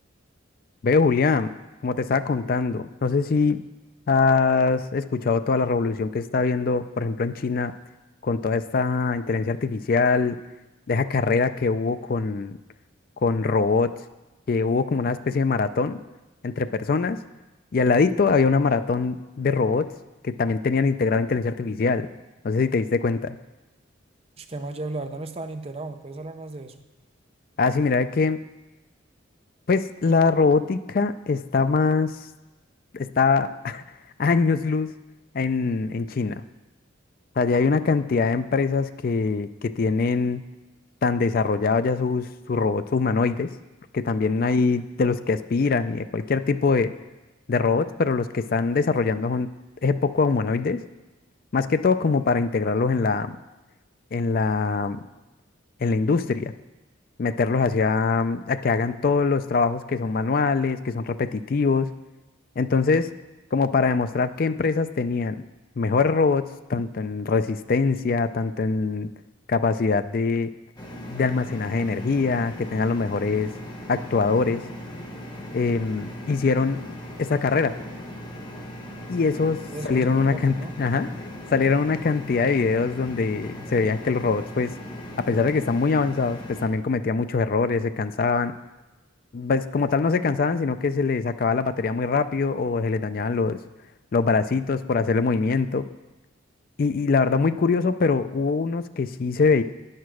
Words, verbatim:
Ve, Julián, como te estaba contando, no sé si has escuchado toda la revolución que está habiendo, por ejemplo, en China, con toda esta inteligencia artificial, de esa carrera que hubo con, con robots, que hubo como una especie de maratón entre personas, y al ladito había una maratón de robots que también tenían integrada inteligencia artificial. No sé si te diste cuenta. Sh, ¿qué más, Jeff? La verdad no estaba ni enterado, ¿me puedes hablar más de eso? Ah, sí, mira que pues la robótica está más, está a años luz en, en China. O sea, ya hay una cantidad de empresas que, que tienen tan desarrollados ya sus, sus robots humanoides, que también hay de los que aspiran y de cualquier tipo de, de robots, pero los que están desarrollando son ese poco humanoides, más que todo como para integrarlos en la, en la, en la industria, meterlos hacia a que hagan todos los trabajos que son manuales, que son repetitivos. Entonces, como para demostrar qué empresas tenían mejores robots, tanto en resistencia, tanto en capacidad de, de almacenaje de energía, que tengan los mejores actuadores, em, hicieron esta carrera. Y esos Ve, súper salieron una bacano, ¿no? cantidad, salieron una cantidad de videos donde se veían que los robots, pues, a pesar de que están muy avanzados, pues también cometían muchos errores, se cansaban. Pues, como tal no se cansaban, sino que se les acababa la batería muy rápido o se les dañaban los, los bracitos por hacer el movimiento. Y, y la verdad muy curioso, pero hubo unos que sí se ve,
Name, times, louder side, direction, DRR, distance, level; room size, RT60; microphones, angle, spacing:
voice 1, 0.8-1.5 1.8-3.6 4.1-7.7 8.2-10.4 10.9-12.6 13.2-13.9 14.5-16.0 16.4-17.2 17.7-19.9 20.2-22.1 22.4-23.4 27.6-28.4 29.7-32.2 32.9-33.8 34.2-34.9 35.3-36.4 37.4-40.4 41.0-43.5 43.9-46.9 47.5-49.5 49.8-50.8 51.5-53.4 54.1-55.0 55.8-56.5 57.2-61.9 62.6-63.1 63.5-65.4 65.8-69.1 69.5-70.5 71.1-73.5 73.9-74.6 75.5-76.8 77.2-77.8 79.1-81.1 81.5-84.7 85.2-88.6 89.3-93.6 94.1-95.9 96.8-99.6, left 4 dB, 45° left, 11 dB, 0.4 m, -23 dB
voice 2, 24.4-26.8 79.7-80.7, right 2 dB, 30° right, 7 dB, 0.5 m, -35 dB
sound 1, 70.8-86.7, equal, 20° left, 0.9 m, -38 dB
9.3 x 6.6 x 6.1 m, 1.1 s
head